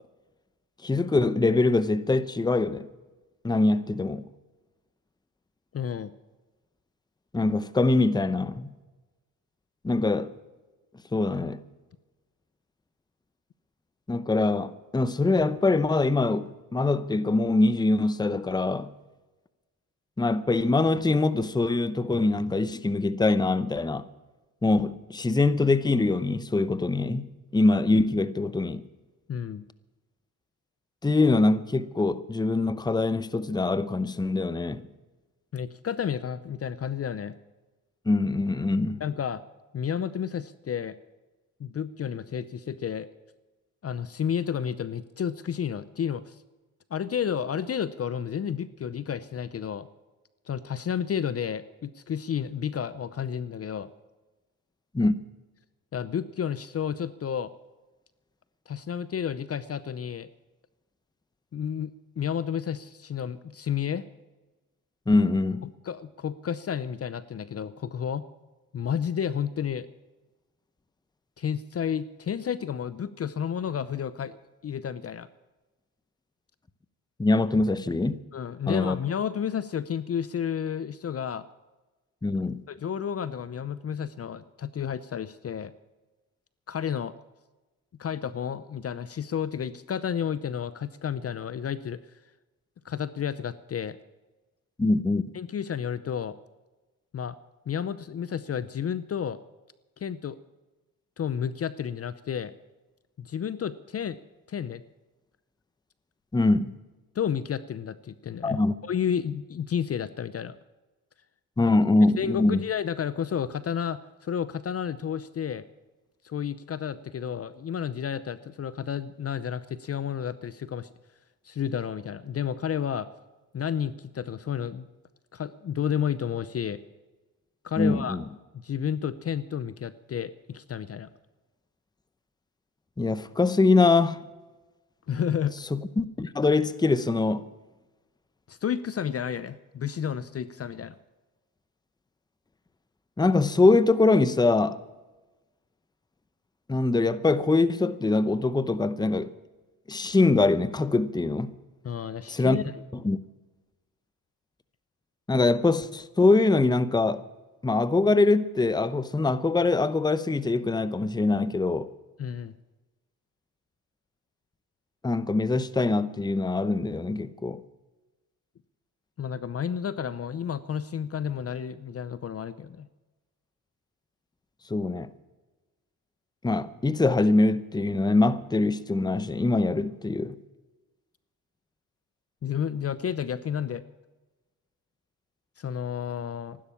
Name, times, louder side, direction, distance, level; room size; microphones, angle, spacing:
voice 1, 0.8-2.9 3.4-4.2 7.3-8.7 9.8-10.3 11.1-11.6 14.1-18.9 20.2-24.1 24.6-28.8 31.0-34.8 38.1-39.0 54.9-55.2 65.1-65.7 77.2-78.2 78.7-79.0 82.2-82.6 94.8-95.3 106.3-106.8 108.4-108.7 111.6-112.6 127.8-128.2 133.0-134.2 135.7-137.5 143.2-144.8 146.7-149.3 149.9-151.5 152.3-152.6 153.0-153.2 155.3-157.2 157.6-161.9 165.0-167.6 174.7-175.1 176.4-180.4, left 3 dB, 10° left, 0.8 m, -23 dB
voice 2, 5.7-6.1 29.3-29.7 35.5-37.3 39.0-39.4 39.7-41.0 41.6-43.1 43.8-46.4 46.9-49.9 50.5-53.9 55.9-57.5 58.7-60.3 61.5-61.9 62.2-64.0 65.8-68.2 68.7-69.9 71.4-74.4 74.6-75.3 78.3-81.4 82.7-85.7 86.7-87.1 88.0-92.0 92.8-94.0 95.3-96.4 97.1-97.3 97.7-99.4 100.0-100.4 101.2-102.5 103.2-104.2 104.5-104.8 107.1-110.5 112.2-115.6 116.2-120.9 121.4-123.1 123.5-124.9 125.3-126.8 127.6-128.2 128.6-131.1 135.1-135.5 138.5-141.0 151.8-152.7 162.2-162.5 169.2-172.9 182.4-183.8 185.6-186.6, left 8 dB, 40° left, 0.7 m, -31 dB
15.0 x 12.0 x 7.2 m
cardioid pair, 80°, 38 cm